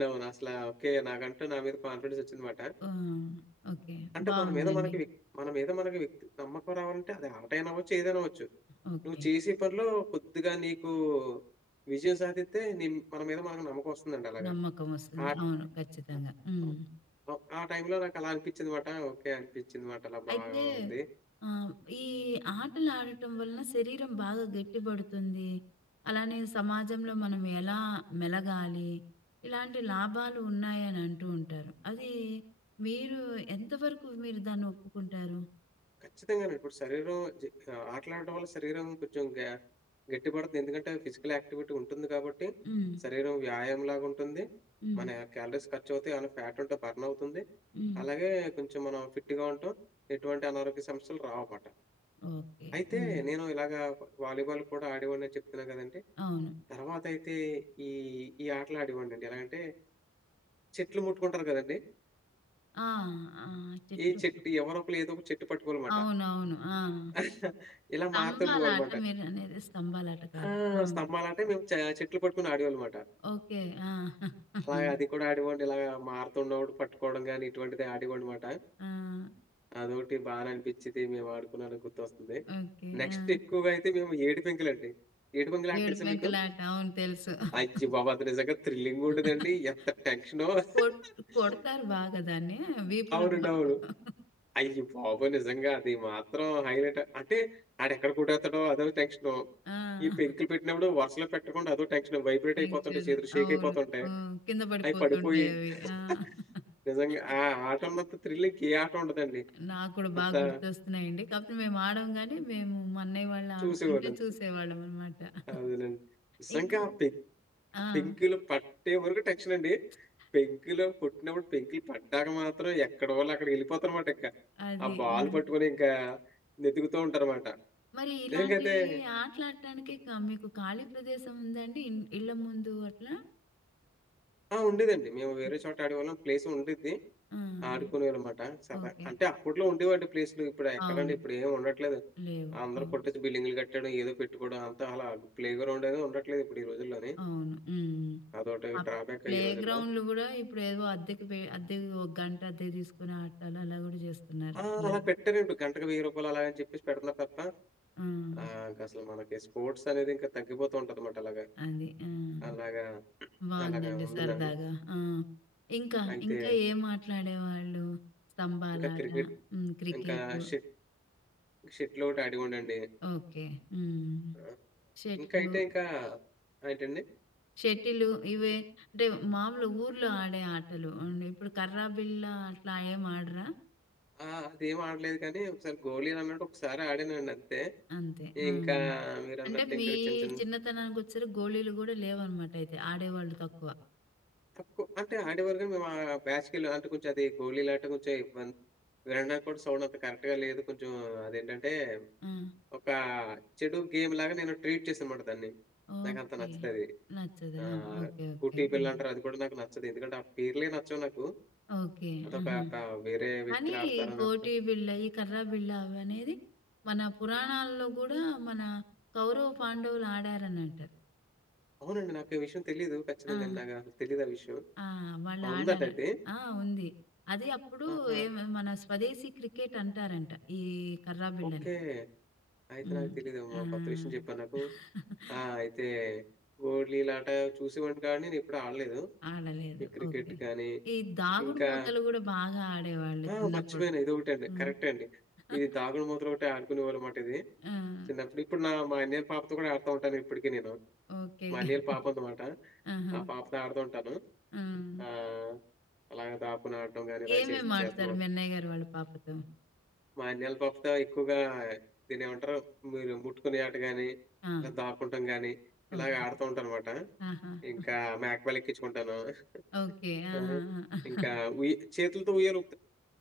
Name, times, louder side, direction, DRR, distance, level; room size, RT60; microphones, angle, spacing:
voice 1, 0.0-2.7 4.1-5.1 5.4-6.1 6.4-8.5 9.0-11.4 11.9-14.5 15.2-15.3 17.3-21.1 36.2-39.6 40.1-42.5 43.0-44.5 45.0-47.4 48.0-49.8 50.1-51.6 52.7-56.0 56.7-59.7 60.7-61.8 64.0-66.0 67.1-68.9 70.4-73.0 74.7-78.6 79.7-82.4 82.9-84.9 85.3-86.3 87.5-89.7 90.0-90.7 93.1-93.8 94.5-99.5 100.0-104.1 104.8-105.9 106.9-109.4 110.3-110.6 113.6-114.2 115.5-116.0 116.4-117.1 117.9-120.1 120.3-124.3 124.8-126.2 126.6-127.6 128.3-129.0 134.5-137.0 137.6-142.0 142.5-147.2 148.3-149.8 154.5-157.5 158.4-161.5 162.4-163.0 163.6-164.5 166.1-166.6 169.0-169.3 169.9-170.6 171.6-172.9 174.4-174.5 175.2-176.2 176.6-177.0 184.2-187.7 188.4-190.4 194.8-198.5 199.1-202.1 202.7-205.5 206.0-206.9 207.6-208.1 208.4-211.3 212.3-214.3 221.8-224.6 225.4-226.2 227.9-228.2 231.4-232.0 232.7-234.7 235.3-236.2 236.6-239.1 239.9-240.8 241.4-241.9 243.3-245.1 245.5-247.4 248.1-250.8 251.5-252.8 253.1-254.2 255.0-255.6 256.1-258.2 260.2-261.8 262.1-264.2 264.6-265.6 265.9-267.1 267.6-269.4 270.3-270.6 271.0-272.7, left 1 dB, ahead, 2 dB, 0.8 m, -34 dB
voice 2, 2.8-5.0 8.8-9.3 14.4-16.9 20.3-20.9 21.4-25.6 26.0-29.0 29.4-32.4 32.8-35.5 42.6-43.0 44.8-45.1 47.7-48.1 52.2-53.2 56.2-56.5 62.7-64.2 65.9-67.1 68.1-71.0 73.2-74.9 78.8-79.3 82.5-83.4 85.7-87.5 90.7-90.9 91.3-93.4 93.8-93.9 99.7-100.2 102.6-106.2 109.6-115.6 116.5-116.8 117.7-118.2 124.6-125.4 127.9-133.2 137.3-137.9 138.7-139.1 140.8-141.2 142.2-143.0 147.2-148.2 148.7-148.9 149.3-155.0 158.0-158.5 161.6-162.6 163.4-165.3 165.7-168.0 168.4-170.5 173.0-174.3 175.0-175.6 177.6-183.5 187.9-188.9 189.4-193.7 202.2-202.5 205.9-206.7 207.1-208.9 211.7-212.7 213.5-216.4 216.8-218.8 219.1-220.9 223.3-223.6 224.8-225.9 226.3-226.9 227.3-231.7 232.8-233.2 233.5-234.2 234.6-235.4 239.2-240.4 240.8-243.8 244.5-244.7 245.5-245.6 247.6-248.1 251.1-251.7 252.8-253.3 254.5-255.1 257.3-259.4 264.4-264.7 265.9-266.1 267.2-267.9 269.7-271.3, left 3 dB, 70° left, 9 dB, 1.4 m, -35 dB
23.0 x 18.5 x 2.7 m, 0.37 s
head